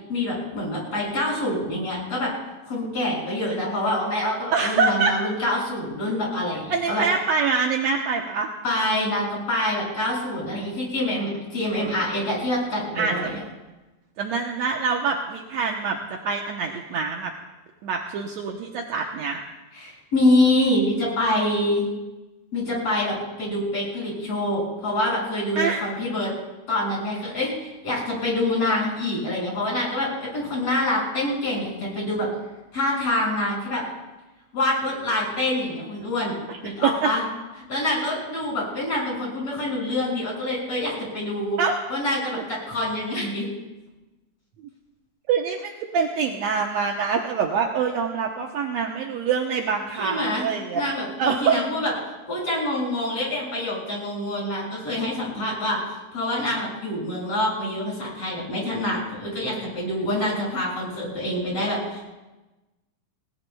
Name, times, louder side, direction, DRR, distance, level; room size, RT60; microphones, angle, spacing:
voice 1, 0.1-2.3 2.7-7.0 8.6-13.4 19.7-21.8 22.5-26.3 26.7-32.3 32.7-33.8 34.5-36.4 36.6-37.2 37.7-41.6 41.9-43.5 50.0-50.5 50.7-51.9 52.3-62.1, left 1 dB, 40° left, -4 dB, 7.7 m, -26 dB
voice 2, 4.5-5.2 6.7-8.5 13.0-13.3 14.2-17.3 17.8-19.4 25.6-25.8 36.5-37.1 41.6-41.8 45.3-50.8 51.2-51.6, right 5 dB, 70° right, 1 dB, 1.7 m, -25 dB
28.5 x 19.5 x 2.3 m, 1.1 s
omnidirectional pair, 4.2 m